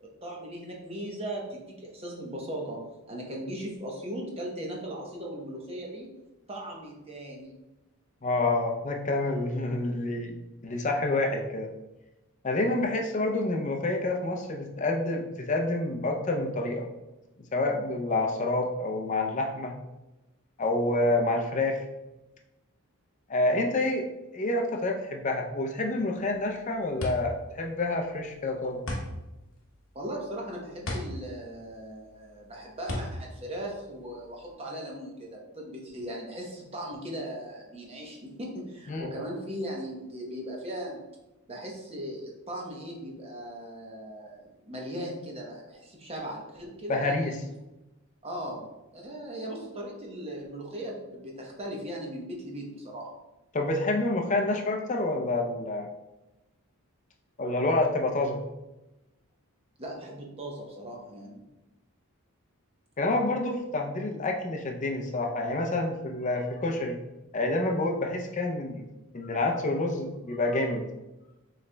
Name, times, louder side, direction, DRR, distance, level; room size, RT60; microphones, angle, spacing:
voice 1, 0.0-2.8 3.1-6.1 6.5-7.6 12.7-12.9 29.9-41.0 41.5-47.4 48.2-48.7 48.9-53.1 59.8-61.4, right 1 dB, 25° right, -1 dB, 0.8 m, -38 dB
voice 2, 8.2-11.7 12.4-16.9 17.5-19.8 20.6-21.8 23.3-24.1 24.3-28.8 38.9-39.1 46.9-47.3 53.5-55.9 57.4-58.4 63.0-67.0 67.3-68.8 69.1-70.8, left 2 dB, 35° left, 3 dB, 0.5 m, -28 dB
sound 1, 26.2-34.5, left 1 dB, 60° left, 0.9 m, -37 dB
6.3 x 3.2 x 2.2 m, 1.0 s
head